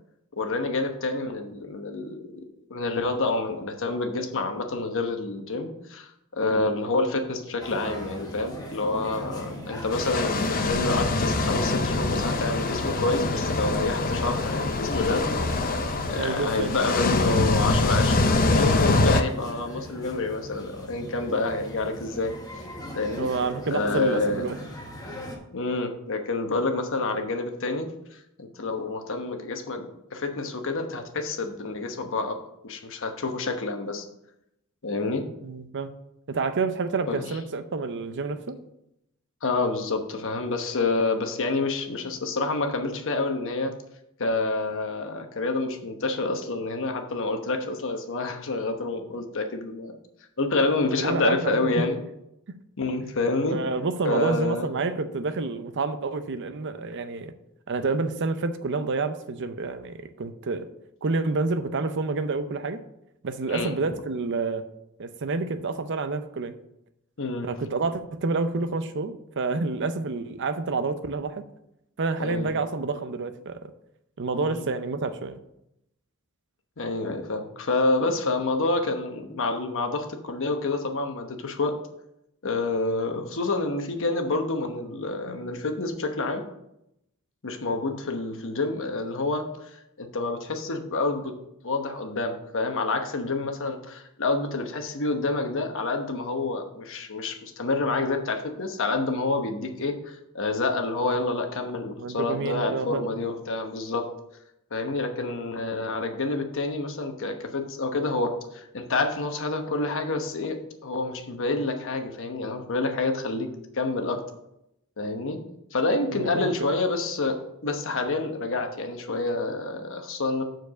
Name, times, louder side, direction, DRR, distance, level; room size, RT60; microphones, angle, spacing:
voice 1, 0.4-2.3 2.7-15.2 15.5-22.3 22.9-23.3 23.7-24.5 25.5-32.4 32.6-34.0 34.8-35.2 37.1-37.2 39.4-43.7 44.2-50.0 50.4-52.0 52.8-53.6 54.0-54.7 63.5-63.7 67.2-67.5 72.2-72.6 74.4-74.6 76.8-81.8 82.4-86.4 87.4-89.7 90.0-91.3 91.6-104.1 104.7-110.6 110.8-113.5 113.7-114.2 115.0-115.4 115.7-117.4 117.6-120.4, left 3 dB, 60° left, 5 dB, 1.0 m, -28 dB
sound 1, 7.6-25.4, equal, 20° left, 1.4 m, -39 dB
sound 2, 9.9-19.2, left 2 dB, 40° left, 0.6 m, -24 dB
voice 2, 16.2-17.1 23.2-24.6 35.4-35.9 36.3-38.6 51.0-51.7 53.5-57.3 57.7-60.7 61.0-62.8 63.2-64.6 65.0-66.5 67.4-71.4 72.0-73.7 74.2-75.4 102.0-103.1 116.1-116.7, right 3 dB, 55° right, 10 dB, 0.6 m, -29 dB
7.1 x 4.6 x 6.3 m, 0.82 s
head